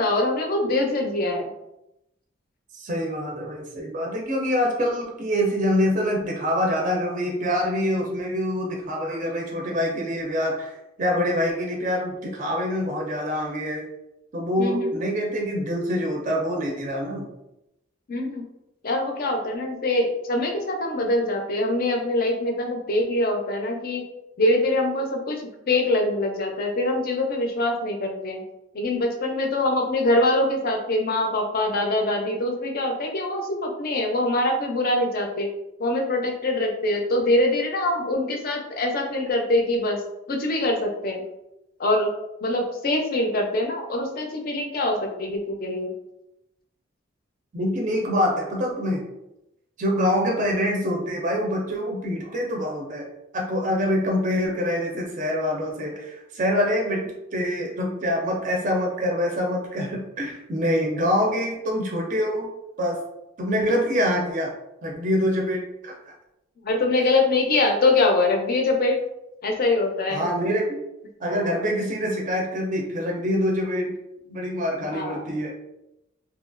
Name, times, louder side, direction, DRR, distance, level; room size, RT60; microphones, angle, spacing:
voice 1, 0.0-1.5 14.6-14.9 18.1-18.5 18.8-24.0 24.4-28.4 28.7-35.5 35.8-40.0 40.3-41.2 41.8-42.1 42.4-45.9 66.6-68.9 69.4-70.3 74.8-75.3, left 2 dB, 45° left, 2 dB, 0.5 m, -24 dB
voice 2, 2.7-13.8 14.3-17.3 47.5-49.0 49.8-53.0 53.3-62.5 62.8-63.0 63.4-64.5 64.8-65.9 70.1-70.8 71.2-73.9 74.3-75.5, equal, 40° right, 0 dB, 0.4 m, -25 dB
2.8 x 2.3 x 2.5 m, 0.88 s
head